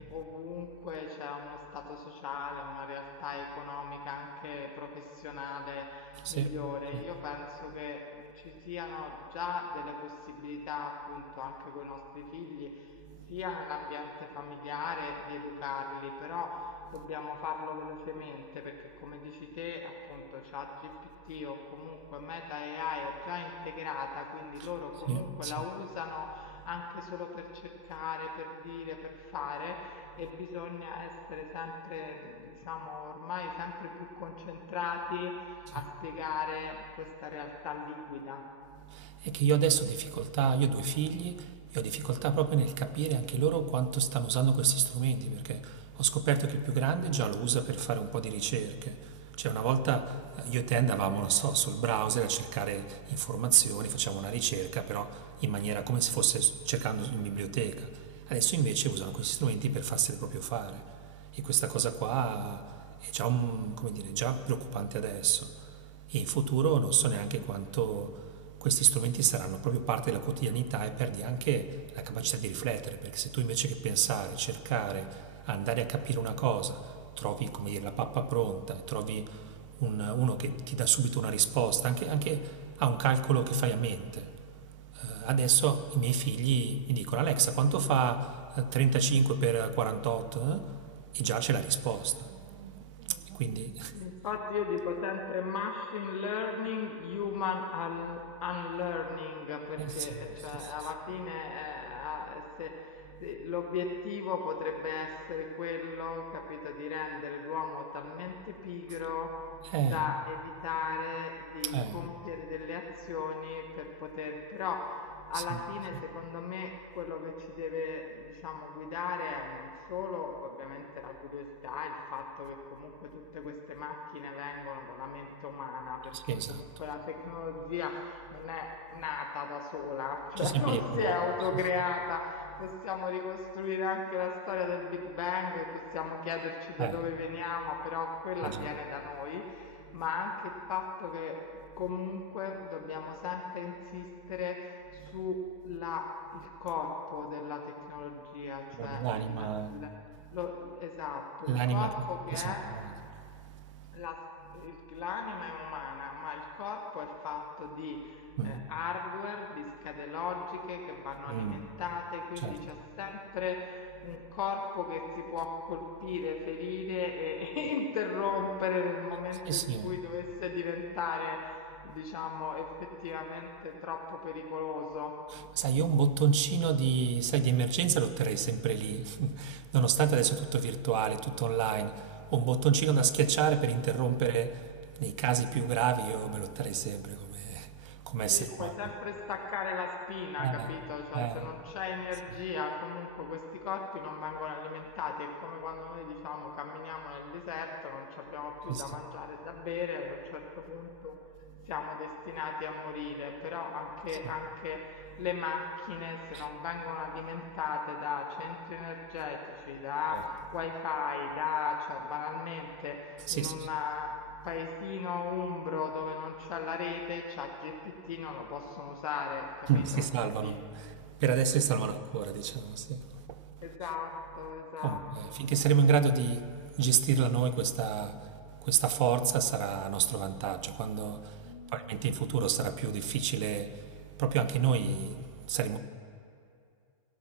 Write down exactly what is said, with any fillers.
Ovunque c'è uno stato sociale, una realtà economica, anche professionale Sì, migliore. Io penso che ci siano già delle possibilità, appunto, anche con i nostri figli, sia nell'ambiente familiare di educarli, però dobbiamo farlo velocemente perché, come dici te, appunto, ChatGPT o comunque Meta A I è già integrata, quindi loro sì, comunque la sì, usano anche solo per cercare, per dire, per fare, e bisogna essere sempre, diciamo, ormai sempre più concentrati a spiegare questa realtà liquida. È che io adesso ho difficoltà, io ho due figli e ho difficoltà proprio nel capire anche loro quanto stanno usando questi strumenti, perché ho scoperto che il più grande già lo usa per fare un po' di ricerche. Cioè una volta io e te andavamo, non so, sul browser a cercare informazioni, facciamo una ricerca, però in maniera come se fosse cercando in biblioteca. Adesso invece usano questi strumenti per farseli proprio fare. E questa cosa qua è già, un, come dire, già preoccupante adesso. E in futuro non so neanche quanto questi strumenti saranno proprio parte della quotidianità e perdi anche la capacità di riflettere, perché se tu invece che pensare, cercare, andare a capire una cosa, trovi, come dire, la pappa pronta, trovi un, uno che ti dà subito una risposta, anche, anche a un calcolo che fai a mente. Eh, adesso i miei figli mi dicono: Alexa, quanto fa trentacinque per quarantotto? Eh? E già c'è la risposta. Quindi... Infatti io dico sempre machine learning, human un- unlearning, perché sì, cioè, sì, sì, alla fine è, se, l'obiettivo potrebbe essere quello, capito, di rendere l'uomo talmente pigro eh. da evitare di eh. compiere delle azioni per poter, però alla sì. fine secondo me quello che ci deve, diciamo, guidare è non solo ovviamente la curiosità, il fatto che comunque tutte queste macchine vengono dalla mente umana, perché sì, comunque la tecnologia non è nata da sola, cioè non si è autocreata. Possiamo ricostruire anche la storia del Big Bang, possiamo chiederci da eh. dove veniamo, però quella viene da noi, ma anche il fatto che comunque dobbiamo sempre insistere sul corpo della tecnologia, cioè l'anima, lo, esatto, l'anima, il corpo che esatto. è la, il, l'anima è umana, ma il corpo è fatto di eh, hardware, di schede logiche che vanno alimentate, quindi certo. c'è sempre un corpo che si può colpire, ferire e interrompere nel momento sì, in cui sì. dovesse diventare, diciamo, effettivamente troppo pericoloso. Sai, io un bottoncino di, sai, di emergenza lo terrei sempre lì, nonostante adesso è tutto virtuale, tutto online, un bottoncino da schiacciare per interrompere nei casi più gravi, io me lo terrei sempre come, come essere. Puoi sempre staccare la spina, eh, capito? Cioè eh. se non c'è energia, comunque questi corpi non vengono alimentati, è come quando noi, diciamo, camminiamo nel deserto, non abbiamo più sì. da mangiare e da bere, ad un certo punto siamo destinati a morire, però anche, anche le macchine, se non vengono alimentate da centri energetici, da wifi, da, cioè banalmente sì, in sì. un paesino umbro dove non c'è la rete, ChatGPT non lo possono usare, capito? Si salvano, per adesso si salvano ancora, diciamo, sì. Esatto, esatto. Oh, eh, finché saremo in grado di gestirla noi questa, questa forza sarà a nostro vantaggio, quando probabilmente in futuro sarà più difficile, proprio anche noi saremo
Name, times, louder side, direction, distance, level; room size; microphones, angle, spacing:
voice 1, 0.0-12.9 13.3-20.9 21.3-38.4 93.9-109.3 109.9-141.4 141.8-146.1 146.3-149.9 150.3-152.6 153.9-154.2 154.5-175.1 188.3-201.2 201.7-214.2 214.4-220.0 220.3-220.6 221.8-221.9 223.6-225.3 231.4-232.3, left 6 dB, 85° left, 1.1 m, -37 dB
voice 2, 6.2-6.6 6.9-7.0 13.2-13.4 25.1-25.5 35.7-35.8 38.9-94.0 99.8-100.2 100.5-100.7 109.7-110.0 111.6-112.0 115.3-115.6 126.1-126.6 130.4-131.2 131.5-131.6 136.8-137.0 138.4-138.7 139.9-140.0 145.0-145.2 148.7-149.8 151.5-152.1 152.3-154.0 158.4-158.6 161.3-161.6 162.4-162.6 169.5-169.9 175.3-188.7 190.4-190.7 191.1-191.5 198.7-198.9 206.3-206.4 210.1-210.2 213.3-213.7 219.7-223.7 224.8-235.8, right 8 dB, 60° right, 0.7 m, -30 dB
17.0 x 5.9 x 5.9 m
hypercardioid pair, 140°, 18 cm